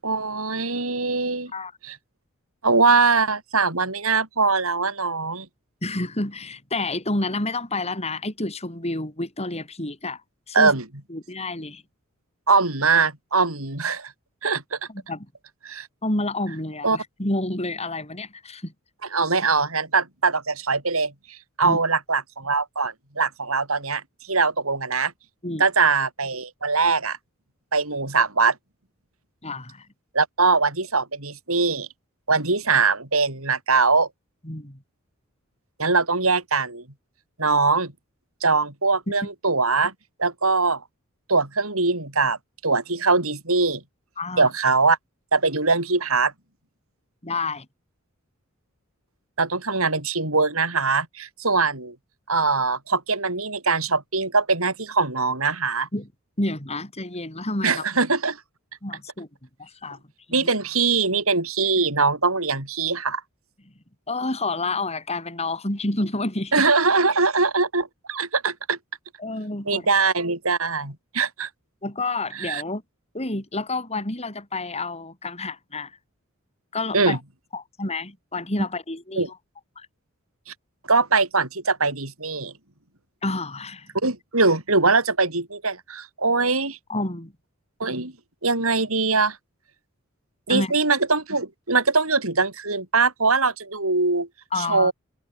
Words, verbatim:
โอ้ยเพราะว่าสามวันไม่น่าพอแล้วว่าน้อง แต่ไอ้ตรงนั้นน่ะไม่ต้องไปแล้วนะไอ้จุดชมวิววิกตอเรียพีกอะสู้เอิ่มดูไม่ได้เลยอ่อมมากอ่อม แบบอมมาละอ่อมเลยอะ โอ้ งงเลยอะไรวะเนี่ยไม่เอาไม่เอางั้นตัดตัดออกจากช้อยไปเลยเอาอืมหลักๆของเราก่อนหลักของเราตอนเนี้ยที่เราตกลงกันนะอืมก็จะไปวันแรกอ่ะไปมูสามวัดอ่าแล้วก็วันที่สองเป็นดิสนีย์วันที่สามเป็นมาเก๊าอืมงั้นเราต้องแยกกันน้องจองพวกเรื่องตั๋วแล้วก็ตั๋วเครื่องบินกับตั๋วที่เข้าดิสนีย์อ่เดี๋ยวาเขาอ่ะจะไปดูเรื่องที่พัก ได้เราต้องทำงานเป็นทีมเวิร์กนะคะ ส่วนเอ่อ พ็อกเก็ต มันนี่ ในการช้อปปิ้งก็เป็นหน้าที่ของน้องนะคะ เดี๋ยวนะใจเย็นแล้วทำไมเรามาสูงนะคะพี่นี่เป็นพี่นี่เป็นพี่น้องต้องเลี้ยงพี่ค่ะ เออขอลาออกจากการเป็นน้องคนนี้วันนี้เออปวดไม่ได้ไม่ได้แล้วก็เดี๋ยวอุ้ยแล้วก็วันที่เราจะไปเอากังหันน่ะก็ไปอืมสองใช่ไหมวันที่เราไปดิสนีย์ฮ่องกงอ่ะก็ไปก่อนที่จะไปดิสนีย์อ๋ออุ๊ยหรือหรือว่าเราจะไปดิสนีย์แต่โอ้ยอมโอ้ยยังไงดีอะยังไงดิสนีย์มันก็ต้องถูกมันก็ต้องอยู่ถึงกลางคืนป้าเพราะว่าเราจะดูอ๋อโชว์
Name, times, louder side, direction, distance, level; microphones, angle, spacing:
voice 1, 0.0-1.5 1.8-2.0 2.6-5.5 10.5-10.8 12.5-14.1 14.4-14.8 15.6-15.9 16.8-17.0 19.1-24.0 24.3-25.1 25.6-27.2 27.7-28.6 30.1-31.9 32.3-34.1 35.8-36.8 37.4-37.9 38.4-39.9 40.2-40.8 41.3-42.4 42.6-43.8 44.4-45.0 45.3-46.3 49.4-52.0 52.3-55.9 57.6-58.4 60.3-63.2 66.5-68.8 69.7-71.5 72.3-72.6 76.9-77.2 79.2-79.3 80.5-80.6 80.9-82.5 84.0-86.8 87.8-88.1 88.4-89.4 90.5-94.3 94.6-94.9, right 4 dB, 85° right, 7.7 m, -22 dB
voice 2, 5.8-10.2 10.5-10.7 11.1-11.8 14.9-15.3 16.0-18.7 21.6-21.8 25.4-25.6 29.4-29.9 34.4-34.8 39.1-39.2 44.2-44.5 47.2-47.6 55.9-56.1 56.4-57.8 58.8-59.3 59.6-60.0 60.3-60.5 64.1-66.7 69.2-69.9 71.8-72.8 73.1-75.9 76.7-77.2 77.5-79.3 79.8-79.9 83.2-83.9 86.9-87.3 90.5-90.7 94.5-94.9, left 2 dB, 30° left, 6.7 m, -29 dB
head